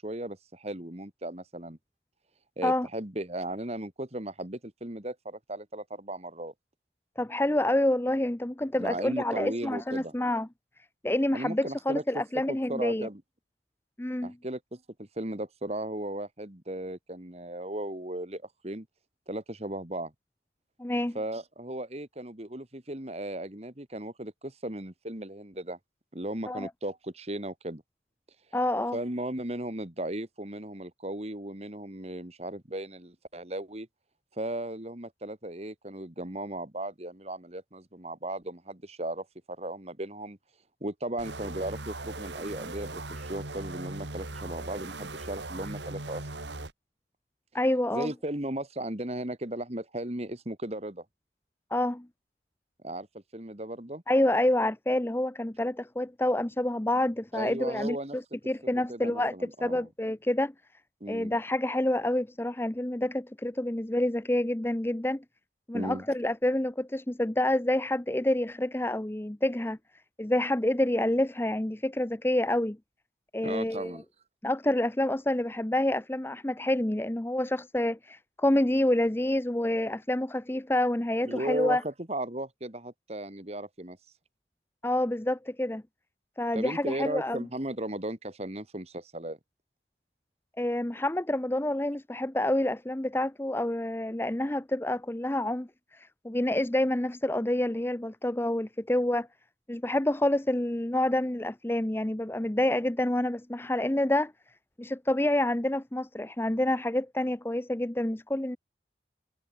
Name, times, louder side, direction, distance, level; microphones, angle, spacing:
voice 1, 0.0-1.8 2.6-6.5 8.8-10.1 11.3-12.0 12.5-13.2 14.2-18.9 19.3-20.1 21.1-25.8 26.1-27.8 28.9-33.9 34.4-39.3 39.6-40.4 40.8-46.3 47.9-51.0 52.8-54.0 57.3-58.2 58.9-59.9 61.0-61.3 65.7-66.0 73.4-74.0 81.3-84.0 86.5-89.4, right 1 dB, 35° right, 2.2 m, -36 dB
voice 2, 7.2-10.5 11.0-13.1 14.0-14.3 20.8-21.2 26.5-26.7 28.5-29.0 47.5-48.1 51.7-52.1 54.1-59.3 59.6-60.5 61.1-65.2 65.7-69.8 70.2-72.8 73.3-74.0 74.4-81.8 84.8-85.8 86.4-87.5 90.6-95.7 96.2-99.3 99.7-104.3 104.8-108.6, left 1 dB, 15° left, 0.6 m, -28 dB
sound 1, 41.2-46.7, right 2 dB, 85° right, 3.4 m, -39 dB
head